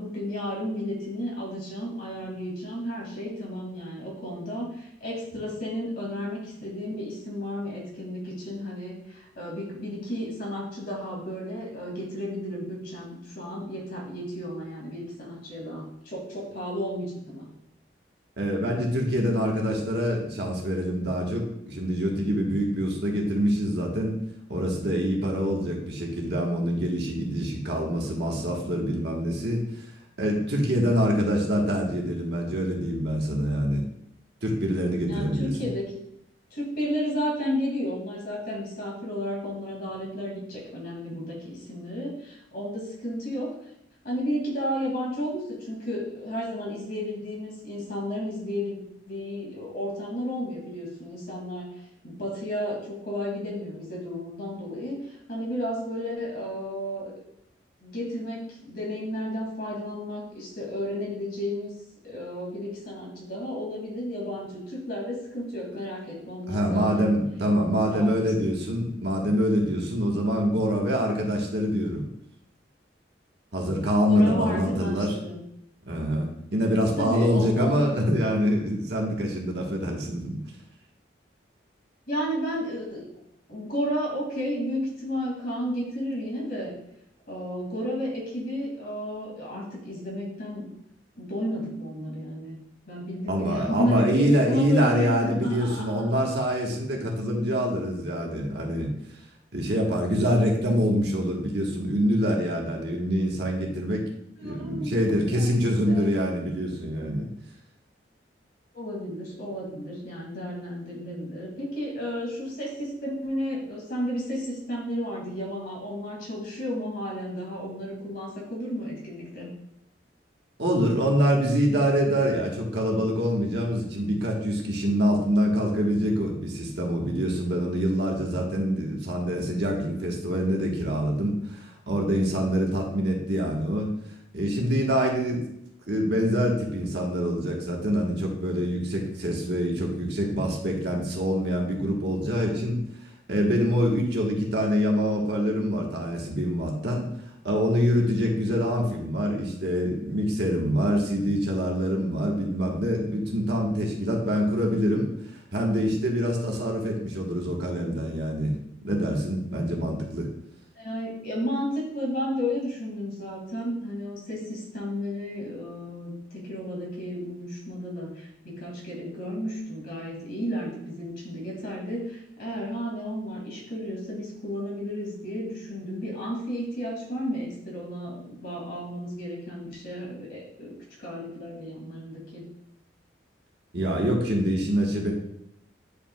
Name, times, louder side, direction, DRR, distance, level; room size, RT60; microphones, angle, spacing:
voice 1, 0.0-17.5 35.1-35.8 36.5-43.5 44.0-48.8 49.1-51.7 52.0-57.1 57.8-61.7 62.0-67.1 67.6-68.3 74.1-75.4 77.0-77.9 82.1-83.1 83.5-86.7 87.3-90.7 91.2-92.6 92.9-96.2 104.4-105.0 105.3-106.1 108.7-119.5 160.8-182.4, equal, 55° left, -2 dB, 2.4 m, -33 dB
voice 2, 18.4-24.2 24.5-29.8 30.2-33.9 34.4-35.7 66.5-72.1 73.5-75.1 75.8-80.4 93.3-98.9 99.5-104.1 104.4-107.3 120.6-133.9 134.3-135.4 135.9-142.8 143.3-147.1 147.4-158.5 158.8-160.3 183.7-185.1, equal, 65° right, -1 dB, 1.4 m, -25 dB
9.7 x 5.0 x 2.3 m, 0.76 s
head